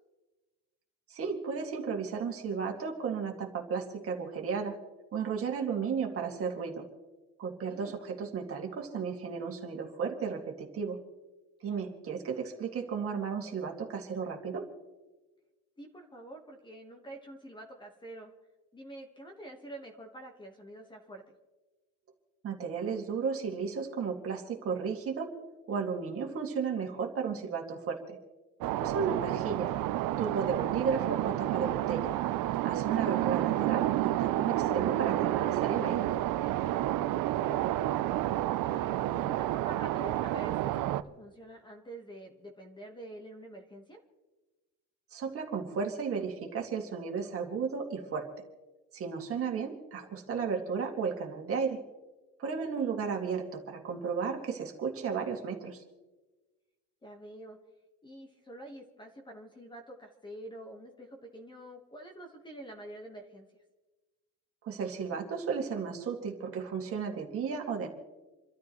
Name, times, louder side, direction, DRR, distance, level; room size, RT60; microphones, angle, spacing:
voice 1, 1.1-4.7 5.1-6.9 7.4-11.0 11.6-14.6 22.4-25.3 25.7-28.2 28.8-29.7 30.2-32.1 32.6-36.1 45.1-48.3 48.9-51.8 52.4-55.8 64.6-67.9, right 6 dB, 40° right, 1 dB, 2.2 m, -34 dB
voice 2, 15.8-18.3 18.7-21.3 29.1-29.3 38.6-44.0 49.4-49.8 52.8-52.9 57.0-57.6 58.0-63.5, right 1 dB, 15° left, 2 dB, 1.4 m, -47 dB
sound 1, 28.6-41.0, right 14 dB, 70° right, 0.6 m, -30 dB
28.5 x 13.0 x 3.1 m, 1.2 s
cardioid pair, 170°, 34 cm